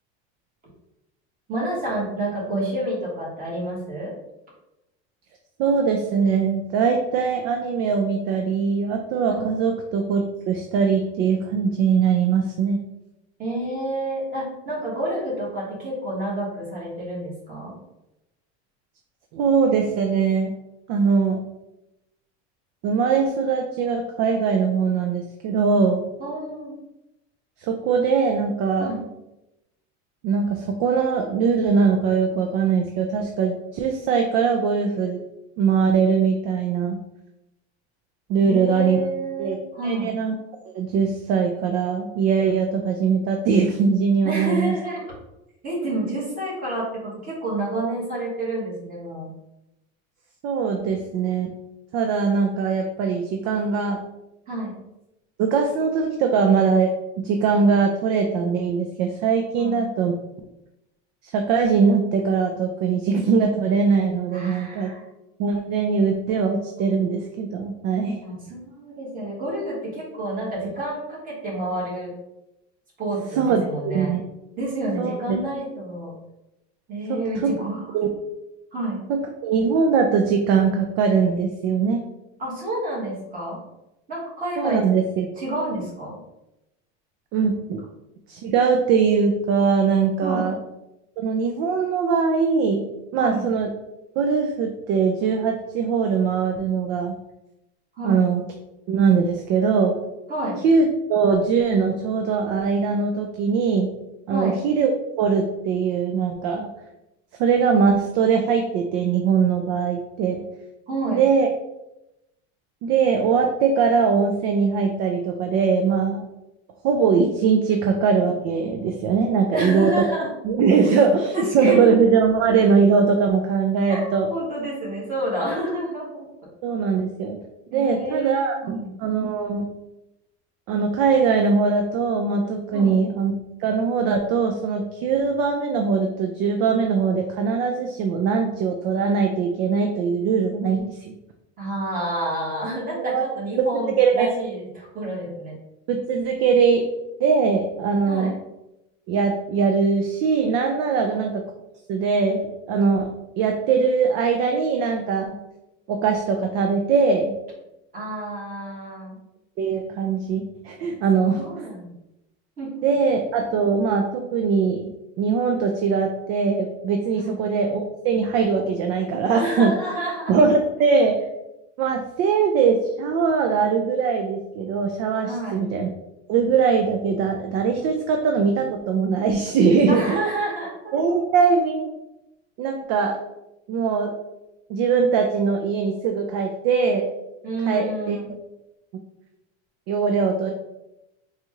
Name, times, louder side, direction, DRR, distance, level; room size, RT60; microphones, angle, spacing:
voice 1, 1.5-4.1 9.3-9.5 13.4-17.7 26.2-26.8 28.8-29.1 38.4-40.1 44.2-45.1 45.6-49.3 54.5-54.8 59.6-59.9 64.3-65.0 68.2-72.1 73.0-74.1 74.6-76.1 76.9-78.0 78.7-79.0 82.4-83.6 84.1-84.8 85.4-86.2 90.2-90.5 93.2-93.4 98.0-98.3 100.3-100.6 104.3-104.6 110.9-111.2 119.5-120.3 120.8-120.9 121.3-121.9 123.9-126.3 127.7-128.9 132.7-133.0 141.6-145.5 148.0-148.3 151.0-151.2 157.9-159.2 161.2-161.9 162.6-162.7 167.2-167.4 169.3-170.5 175.2-175.6 179.9-180.9 187.4-188.3, right 1 dB, 25° right, -5 dB, 1.4 m, -29 dB
voice 2, 5.6-12.8 19.3-20.5 20.9-21.4 22.8-26.0 27.7-28.9 30.2-35.2 35.6-37.0 38.3-39.1 39.4-39.6 39.8-40.3 40.7-44.7 50.4-51.5 51.9-54.0 55.4-56.9 57.2-60.1 61.3-64.9 65.4-68.2 73.3-73.6 73.9-74.2 75.0-75.4 77.1-77.5 77.9-78.1 79.1-82.0 84.6-85.3 87.3-87.8 88.3-90.6 91.2-92.9 93.1-93.7 94.2-97.2 98.0-98.4 98.9-100.0 100.6-103.9 104.3-104.9 105.2-106.7 107.4-110.4 111.1-111.5 112.8-116.2 116.8-119.9 120.4-124.3 126.6-127.4 127.7-129.7 130.7-133.3 133.6-141.2 143.0-143.2 143.6-143.7 144.0-144.3 145.9-146.8 147.2-148.3 149.1-151.4 151.9-153.1 153.4-155.4 155.9-157.3 159.6-161.7 162.8-164.9 165.2-169.7 170.3-171.2 171.8-175.9 176.3-180.2 180.9-181.9 182.6-183.2 183.7-184.2 184.7-187.1 187.7-188.2 189.9-190.5, right 5 dB, 50° right, 4 dB, 0.4 m, -21 dB
4.0 x 2.4 x 3.0 m, 0.91 s
cardioid pair, 145°, 33 cm